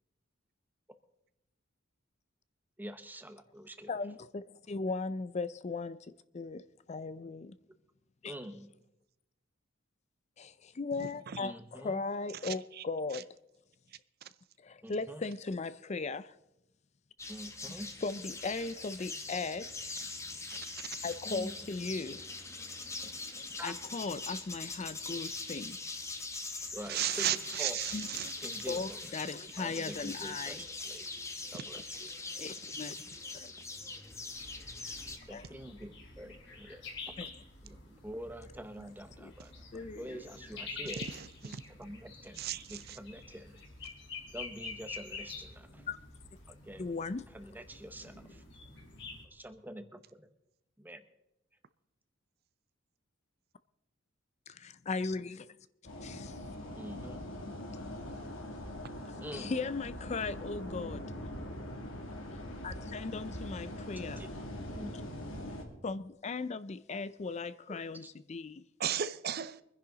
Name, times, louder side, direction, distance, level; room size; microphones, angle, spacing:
voice 1, 2.8-3.9 8.3-8.7 11.4-12.0 14.8-15.2 17.3-17.9 21.2-21.5 23.6-23.7 26.7-27.8 28.4-29.0 29.6-32.1 35.3-36.9 37.6-41.1 41.4-42.4 42.7-43.6 44.3-45.9 46.5-46.9 47.3-48.4 49.2-50.3 50.8-51.0 56.8-57.2 59.2-59.6 64.0-64.4 64.7-64.9 67.7-68.1, equal, 10° right, 1.0 m, -46 dB
voice 2, 3.9-7.6 8.2-8.3 10.4-13.3 14.6-16.4 18.0-19.7 21.0-22.3 22.8-25.8 27.9-28.1 28.7-30.6 32.3-33.5 34.9-35.0 35.3-35.5 37.2-37.3 38.8-38.9 39.2-39.3 39.7-40.2 45.9-46.0 46.8-47.3 54.5-55.6 56.0-56.6 57.7-58.5 59.3-61.0 62.3-64.3 65.8-68.7, left 4 dB, 35° left, 0.4 m, -38 dB
voice 3, 11.0-11.4 12.4-12.8 14.2-14.3 20.5-21.0 26.9-28.3 31.5-31.6 41.1-41.6 42.4-43.0 68.8-69.6, right 10 dB, 50° right, 0.5 m, -36 dB
sound 1, 17.2-35.2, left 3 dB, 15° left, 1.3 m, -42 dB
sound 2, 34.3-49.2, left 4 dB, 60° left, 3.6 m, -48 dB
sound 3, 55.8-65.6, left 1 dB, 85° left, 2.5 m, -42 dB
24.0 x 10.5 x 3.9 m
head